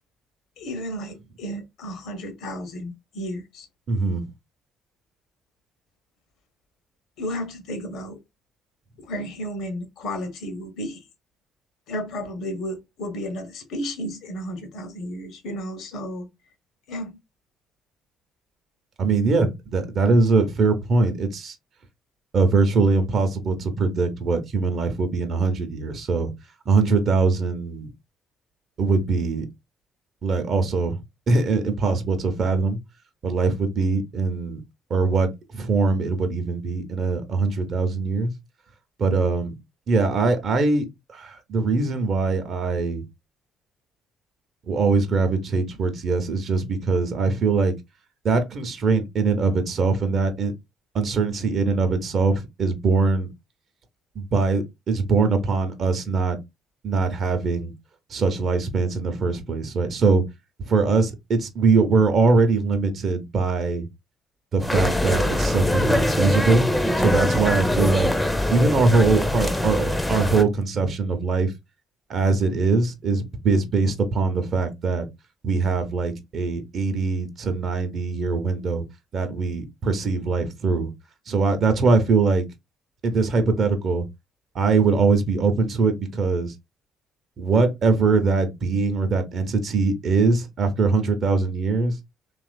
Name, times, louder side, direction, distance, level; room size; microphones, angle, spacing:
voice 1, 0.6-3.7 7.2-8.2 9.0-11.1 11.9-16.3 16.9-17.2, equal, 55° left, 0.7 m, -33 dB
voice 2, 3.9-4.2 19.0-21.5 22.3-26.3 26.7-27.9 28.8-29.5 30.2-31.0 31.3-32.8 33.2-34.6 34.9-38.3 39.0-39.6 39.9-43.0 44.7-47.7 48.2-50.5 50.9-53.3 54.2-56.4 56.8-57.7 58.1-60.2 60.6-63.9 64.5-66.7 67.0-68.1 68.5-71.5 72.1-75.1 75.4-78.8 79.1-80.9 81.3-82.4 83.0-84.0 84.5-86.5 87.4-92.0, right 4 dB, 45° right, 0.7 m, -22 dB
sound 1, 64.6-70.4, left 1 dB, 10° left, 0.5 m, -23 dB
3.0 x 2.4 x 2.3 m
figure-of-eight pair, 45°, 0 cm